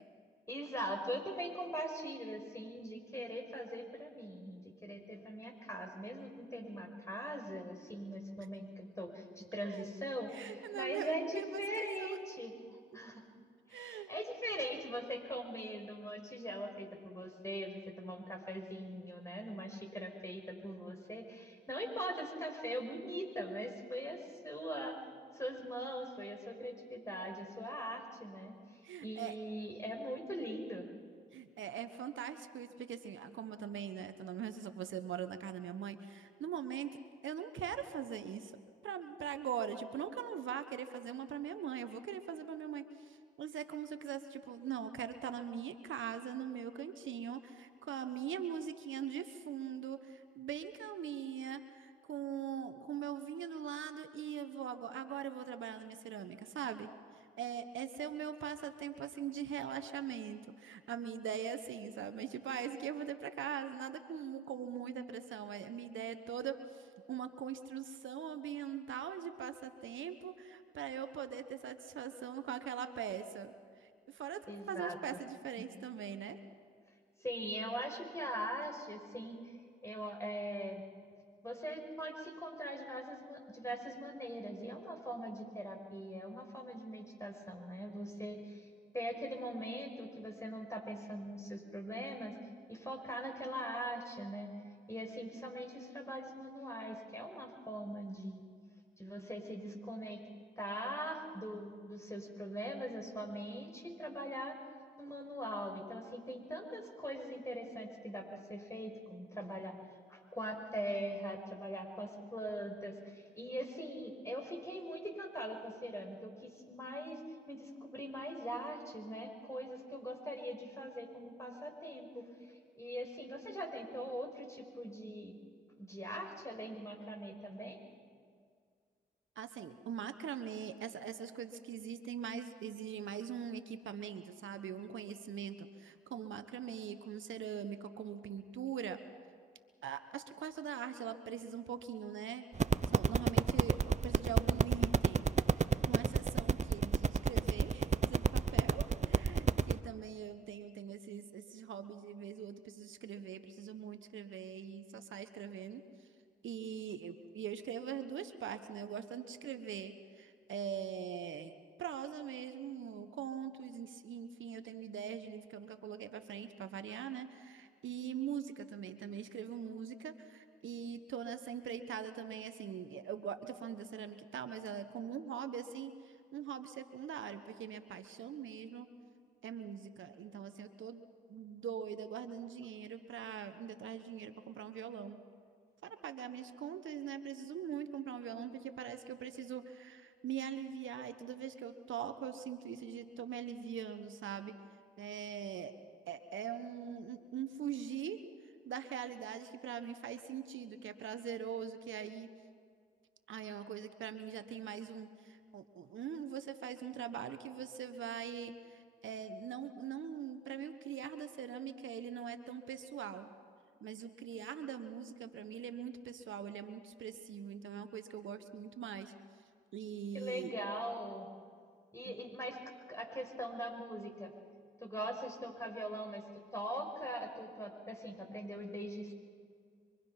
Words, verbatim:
Exato, eu também compartilho, assim, de querer fazer para mim, de querer ter para minha casa, mesmo não tendo uma casa, assim, nesse momento que eu estou de transição, Na mas me é mesma situação. diferente. É diferente você comer numa tigela feita por você, você tomar um cafezinho, né, numa xícara feita por você. Não importa se tá feia ou bonita, mas foi a sua suas mãos, foi a sua criatividade, a sua arte, né. É E é muito lindo. É é fantástico isso, porque assim, ah, como eu também, né, tô na mesma situação que você, moro na casa da minha mãe, no momento eu não quero fazer isso pra pra agora, tipo, não que eu não vá querer fazer uma pra minha mãe, eu vou querer fazer pra minha mãe, mas é como se eu quisesse, tipo, não, eu quero estar na minha casa, no meu cantinho, com a minha musiquinha de fundo, bem calminha, com com o meu vinho do lado e eu vou ago agora eu vou trabalhar na minha cerâmica, sabe? É, esse é o meu passatempo, assim, de relaxamento. A minha ideia é assim, sabe? Mas tipo, ah, isso aqui eu vou ter pra casa, nada com, com muita pressão. A minha ideia é toda uma construção ambiental de passatempo para eu poder ter satisfação com aquela peça. E fora fazer umas Exato. peças diferentes também, né? Sim, eu acho que a arte, assim, eu, eh, você pode se encontrar de diversas ma diversas maneiras, e é uma forma de terapia, é uma forma de meditação, né, você ter aquele momento que você não está pensando nos seus problemas e focar naquela arte, né. E, assim, principalmente os trabalhos manuais, que é uma forma de de você se desconectar do dos seus problemas, da sua mente e trabalhar no manual. Então, assim, tem tantas coisas interessantes que dá para ser feito, como trabalhar com a terra, trabalhar com as plantas. E, assim, eu fiquei muito encantada com a cerâmica, eu quis mais me descobrir mais artes, né, coisas que eu gostaria de fazer como passatempo. E, assim, você já tentou outro tipo de de arte além do macramê também? Assim, o macramê, essa essas coisas que existem mais exigem mais um equipamento, sabe, um conhecimento, como macramê, como cerâmica, como pintura, a acho que quase toda arte ela precisa um pouquinho, né, são normalmente precisa de algum item, com exceção que de escrever, precisa de papel, que também eu tenho tenho esses esses hobbies de vez ou outra preciso escrever, preciso muito escrever e só saio escrevendo. E e eu escrevo as duas partes, né, eu gosto tanto de escrever, eh, prosa mesmo, contos, ensi enfim, eu tenho ideias de livro que eu nunca coloquei pra frente, pra variar, né, e música também, também escrevo música e tô nessa empreitada também, assim, eu go tô falando da cerâmica e tal, mas ela é como um hobby, assim, um hobby secundário, porque minha paixão mesmo é música. Então, assim, eu tô doida guardando dinheiro pra indo atrás de dinheiro pra comprar um violão. Fora pagar minhas contas, né, preciso muito comprar um violão, porque parece que eu preciso me aliviar e toda vez que eu toco eu sinto isso de tô me aliviando, sabe. Eh, é é um um um fugir da realidade que pra mim faz sentido, que é prazeroso, que aí aí é uma coisa que pra mim já tem mais um um um você faz um trabalho que você vai, eh, não não pra mim o criar da cerâmica ele não é tão pessoal, mas o criar da música pra mim ele é muito pessoal, ele é muito expressivo, então é uma coisa que eu gosto muito mais. Que E legal! E e mas a questão da música, tu gosta de tocar violão, mas tu toca, tu tu assim, tu aprendeu desde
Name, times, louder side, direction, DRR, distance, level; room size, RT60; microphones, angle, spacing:
voice 1, 0.5-12.5 12.9-13.2 13.7-25.0 25.3-30.8 74.5-75.2 77.2-80.8 81.4-88.7 88.9-92.4 92.7-94.5 94.9-98.4 99.0-100.2 100.6-104.6 105.0-109.8 110.1-117.2 117.5-125.3 125.8-127.8 220.1-221.3 221.9-222.6 222.9-224.3 224.8-229.1, equal, 15° left, 3 dB, 5.6 m, -42 dB
voice 2, 9.5-9.9 10.3-11.6 12.0-12.2 13.7-14.1 28.8-29.3 31.3-36.9 37.2-38.5 38.8-73.5 73.8-74.4 74.7-76.4 129.4-139.0 139.8-142.5 142.9-145.6 145.9-155.8 156.4-161.5 161.8-178.9 179.4-181.0 181.3-185.2 185.8-194.6 195.0-195.7 196.1-198.2 198.7-202.3 203.3-213.3 213.8-219.1 219.7-220.5 222.1-222.2, right 8 dB, 80° right, 10 dB, 1.1 m, -42 dB
sound 1, 142.6-149.7, right 5 dB, 35° right, 0.6 m, -30 dB
25.0 x 23.5 x 5.8 m, 2.1 s
supercardioid pair, 40°, 20 cm